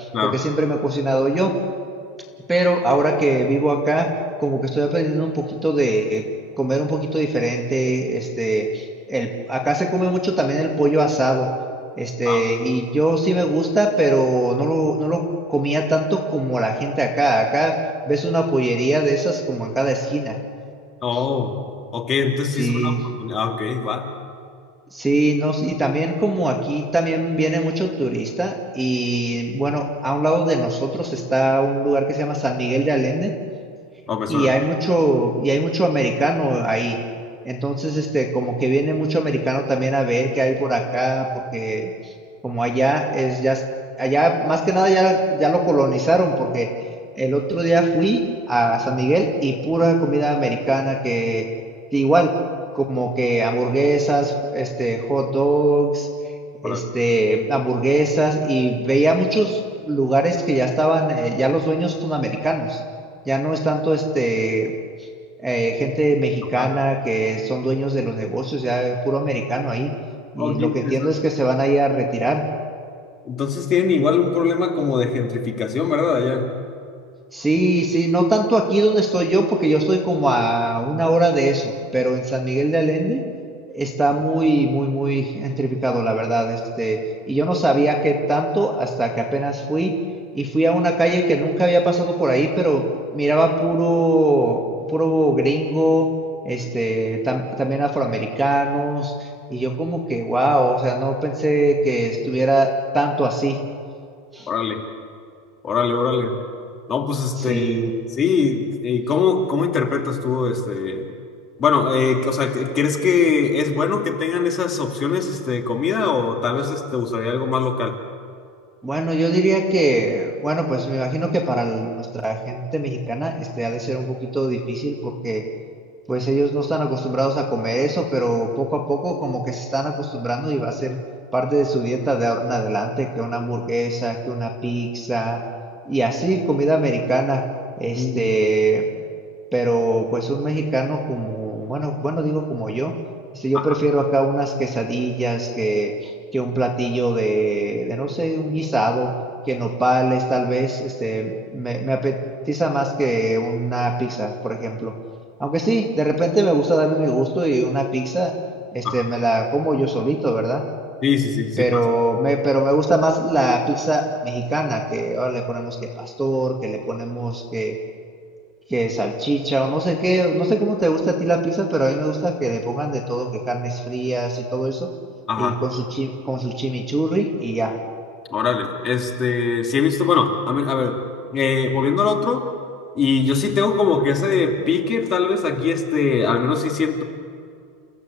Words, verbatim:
porque Claro. siempre me he cocinado yo. Pero ahora que vivo acá, como que estoy aprendiendo un poquito de eh, comer un poquito diferente. Este, el, acá se come mucho también el pollo asado. Este, Ah, y yo sí me gusta, pero no lo, no lo comía tanto como la gente acá. Acá ves una pollería de esas como en cada esquina. oh, ok, entonces sí es una Sí, oportunidad. Ah, ok, va. sí, no, y también como aquí también viene mucho turista y bueno, a un lado de nosotros está un lugar que se llama San Miguel de Allende Oh, me y suena. hay mucho y hay mucho americano ahí. Entonces, este, como que viene mucho americano también a ver qué hay por acá, porque como allá es ya allá más que nada ya ya lo colonizaron porque el otro día fui a San Miguel y pura comida americana que igual como que hamburguesas, este, hot dogs, Órale. este, hamburguesas y veía muchos lugares que ya estaban, eh, ya los dueños son americanos, ya no es tanto este, eh, gente mexicana que son dueños de los negocios, ya es puro americano ahí y Oh, qué lo que entiendo es interesante. que se van a ir a retirar. Entonces tienen igual un problema como de gentrificación, ¿verdad? Allá. Sí, sí, no tanto aquí donde estoy yo, porque yo estoy como a una hora de eso, pero en San Miguel de Allende está muy, muy, muy gentrificado, la verdad, este, y yo no sabía qué tanto hasta que apenas fui y fui a una calle que nunca había pasado por ahí, pero miraba puro, puro gringo, este, tam- también afroamericanos, y yo como que, wow, o sea, no pensé que estuviera tanto así. Órale, órale, órale. No, pues este, Sí. sí, ¿y cómo, cómo interpretas tú este? Bueno, eh, o sea, ¿crees que es bueno que tengan esas opciones este, de comida o tal vez este, usaría algo más local? Bueno, yo diría que, bueno, pues me imagino que para el- nuestra gente mexicana este ha de ser un poquito difícil porque pues ellos no están acostumbrados a comer eso, pero poco a poco como que se están acostumbrando y va a ser parte de su dieta de ahora en adelante, que una hamburguesa, que una pizza y así comida americana, este, pero pues un mexicano como, bueno, bueno digo como yo, este, yo prefiero acá unas quesadillas que que un platillo de, de, no sé, un guisado, que nopales tal vez, este, me, me apetiza más que una pizza, por ejemplo. Aunque sí, de repente me gusta darme mi gusto y una pizza, este, me la como yo solito, ¿verdad? Sí, sí, sí, sí pasa. Pero me, pero me gusta más la pizza mexicana, que ahora le ponemos que pastor, que le ponemos que, que salchicha, o no sé qué, no sé cómo te gusta a ti la pizza, pero a mí me gusta que le pongan de todo, que carnes frías y todo eso, y con Ajá. su, chi- con su chimichurri y ya. Órale, este, sí he visto, bueno, a ver, a ver, eh, volviendo al otro, y yo sí tengo como que ese pique, tal vez aquí, este, al menos sí siento.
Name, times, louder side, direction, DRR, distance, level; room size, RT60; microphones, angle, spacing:
voice 1, 0.0-1.6 2.5-4.1 4.4-6.3 6.6-11.5 12.0-15.2 15.5-17.8 18.1-20.4 21.1-21.2 22.6-23.0 24.9-33.3 34.3-37.0 37.4-42.1 42.4-43.6 44.0-46.7 47.2-51.5 51.9-52.4 52.7-56.1 56.6-62.8 63.3-64.7 65.0-65.1 65.4-69.9 70.3-72.4 77.3-83.2 83.7-87.0 87.3-90.0 90.3-92.8 93.1-94.6 94.9-96.1 96.4-103.6 104.3-104.5 107.4-107.9 118.8-125.4 126.1-131.0 131.3-135.4 135.9-137.4 137.8-138.8 139.5-142.9 143.3-149.1 149.5-152.2 152.4-154.9 155.4-158.3 158.7-160.6 161.6-167.8 168.7-174.9 175.4-177.7, right 1 dB, 5° right, 2 dB, 2.2 m, -21 dB
voice 2, 21.0-21.6 21.9-24.1 34.1-34.5 56.6-56.8 66.6-66.7 70.4-71.1 73.2-76.6 104.5-104.8 105.6-106.4 106.9-111.1 111.6-117.9 137.9-138.3 143.5-143.7 158.8-159.0 161.0-161.8 175.3-175.5 178.3-181.0 181.3-182.5 182.9-187.0, left 5 dB, 25° left, 3 dB, 2.7 m, -21 dB
29.5 x 15.5 x 8.4 m, 2.3 s
supercardioid pair, 155°, 0 cm